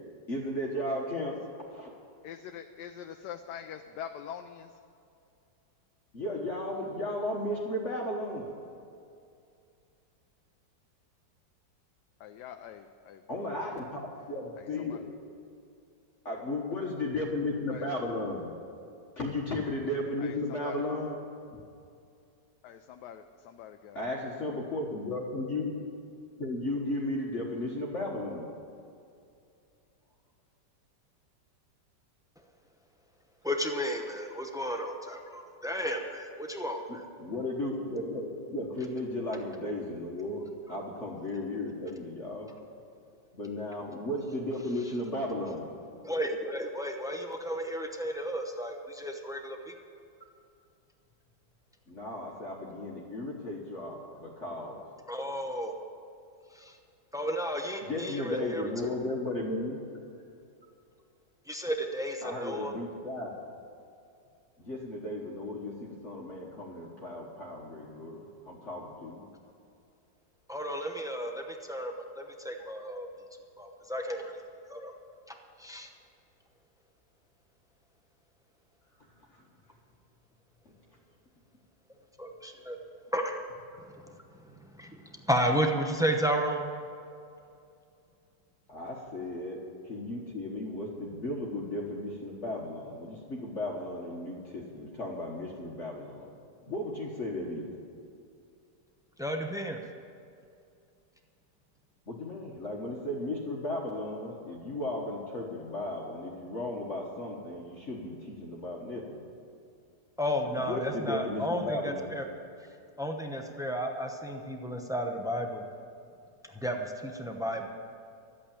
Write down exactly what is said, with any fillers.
Isn't that y'all camp? Is it a, is it a such thing as Babylonians? Yeah, y'all y'all are Mystery Babylon. Hey, y'all, hey, hey. Only I can pop together. Hey, somebody. I, what is the definition of Babylon? Can you tell me the definition of Babylon? Hey, somebody, somebody got. I asked a simple question, bro. Can you, can you give me the definition of Babylon? What you mean, man? What's going on, Tyrone? Damn, man. What you want, man? What they do? Yeah, Chris, they just like the days in the Lord. I become very irritated, y'all. But now, what's the definition of Babylon? Wait, wait, wait. Why you becoming irritated to us? Like, we just regular people. No, I said I begin to irritate y'all because. Oh. Oh, no, you, yes, you really irritated. That's what it means. You said the days of Noah. Just in the days of Noah, you'll see the Son of Man coming in the cloud of power, great glory. I'm talking to you. Hold on, let me uh, let me turn, let me take my uh, Bluetooth off because I can't really. Hold on. Fuck shit. All right, what what you say, Tyrone? I said, can you tell me what's the biblical definition of Babylon? When you speak of Babylon in the New Testament, you're talking about Mystery Babylon. What would you say that is? So it depends. What do you mean? Like when it said Mystery Babylon, if you all can interpret the Bible, and if you're wrong about something, you shouldn't be teaching about nothing. Oh no, what's that's not. I don't think that's fair. I don't think that's fair. I, I seen people inside of the Bible that was teaching the Bible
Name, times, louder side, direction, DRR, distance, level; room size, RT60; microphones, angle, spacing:
voice 1, 0.3-1.4 1.7-1.9 6.1-8.6 13.3-15.1 16.2-18.5 19.2-21.2 21.5-21.6 23.9-25.8 26.4-28.5 37.2-42.5 43.3-45.7 51.9-54.8 57.8-59.8 62.2-63.3 64.6-69.3 79.3-79.4 88.7-96.3 96.7-97.7 102.1-109.2 110.6-112.1, left 1 dB, 45° left, -3 dB, 1.6 m, -35 dB
voice 2, 2.2-4.7 12.2-13.7 14.6-15.0 17.7-17.9 20.2-20.8 22.6-24.3, left 9 dB, 75° left, 7 dB, 1.1 m, -44 dB
voice 3, 33.4-37.0 46.0-49.7 55.1-55.7 56.5-56.8 57.1-58.9 61.5-62.7 70.5-73.1 73.6-74.2 74.7-74.9 75.6-75.9 82.2-82.8 83.1-83.4 83.8-86.7 99.2-99.8 110.2-112.2 113.0-115.6 116.5-117.7, equal, 5° right, 3 dB, 0.3 m, -33 dB
13.0 x 8.5 x 8.7 m, 2.5 s
omnidirectional pair, 1.9 m